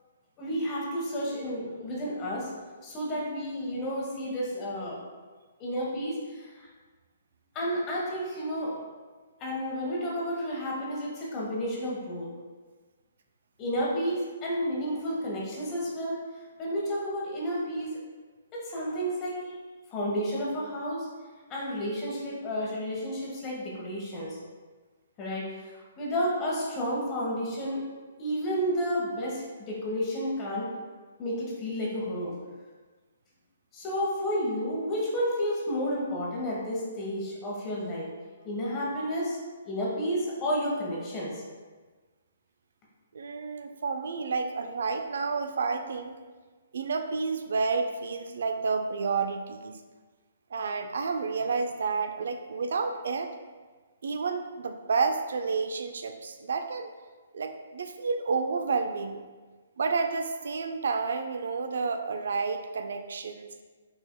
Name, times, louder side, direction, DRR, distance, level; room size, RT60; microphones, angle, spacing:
voice 1, 0.4-2.5 2.8-5.0 5.6-6.7 7.5-8.8 9.4-12.3 13.6-16.2 16.6-17.9 18.7-19.5 19.9-21.1 21.5-24.4 25.2-25.7 26.0-27.8 28.2-30.7 31.2-32.3 33.7-38.1 38.4-39.4 39.6-41.4, equal, 25° left, -4 dB, 1.3 m, -31 dB
voice 2, 43.1-46.2 46.7-49.8 50.5-53.3 54.0-56.9 57.3-59.2 59.8-63.5, right 4 dB, 70° right, 7 dB, 0.4 m, -30 dB
5.7 x 4.0 x 2.2 m, 1.4 s
hypercardioid pair, 135°, 0 cm